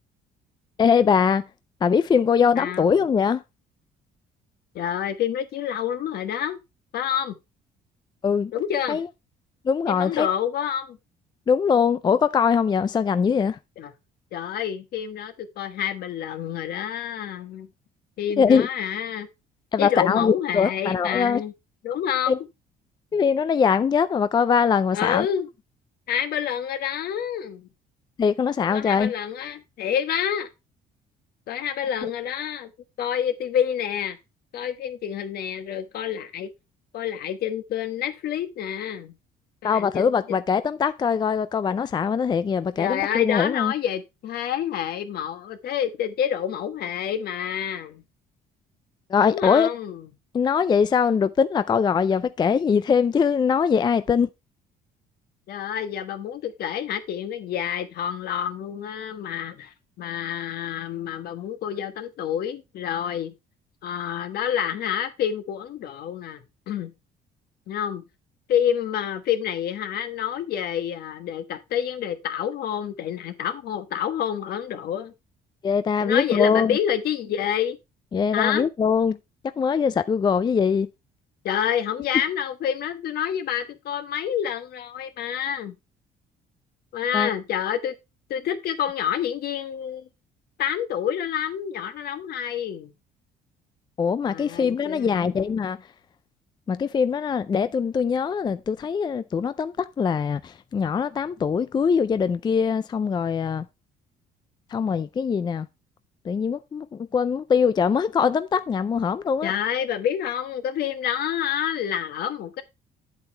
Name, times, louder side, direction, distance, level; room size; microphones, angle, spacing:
voice 1, 0.8-1.4 1.8-3.4 8.2-8.5 8.9-9.1 9.7-10.3 11.5-13.6 18.4-18.7 19.7-21.4 22.3-22.4 23.1-25.3 28.2-29.1 39.6-43.7 49.1-49.7 50.3-54.3 75.6-76.8 78.1-79.2 79.6-80.9 87.1-87.3 94.0-95.8 96.7-103.6 104.7-105.7 106.3-109.5, left 6 dB, 25° left, 0.4 m, -22 dB
voice 2, 2.6-3.0 4.7-6.6 6.9-7.4 8.5-9.0 9.9-11.0 13.8-13.9 14.3-17.7 18.2-19.3 19.8-21.5 21.8-22.5 24.9-25.5 26.1-27.7 28.6-30.5 31.5-32.7 33.0-34.2 34.5-36.5 36.9-39.1 39.6-40.4 42.8-48.0 49.2-50.0 55.5-63.3 63.8-66.9 67.7-68.0 68.5-75.1 76.0-77.8 78.3-78.6 81.4-85.8 86.9-87.9 88.3-90.1 90.6-92.9 94.3-95.3 109.4-112.6, left 9 dB, 65° left, 1.3 m, -28 dB
8.8 x 8.2 x 3.3 m
cardioid pair, 110°, 17 cm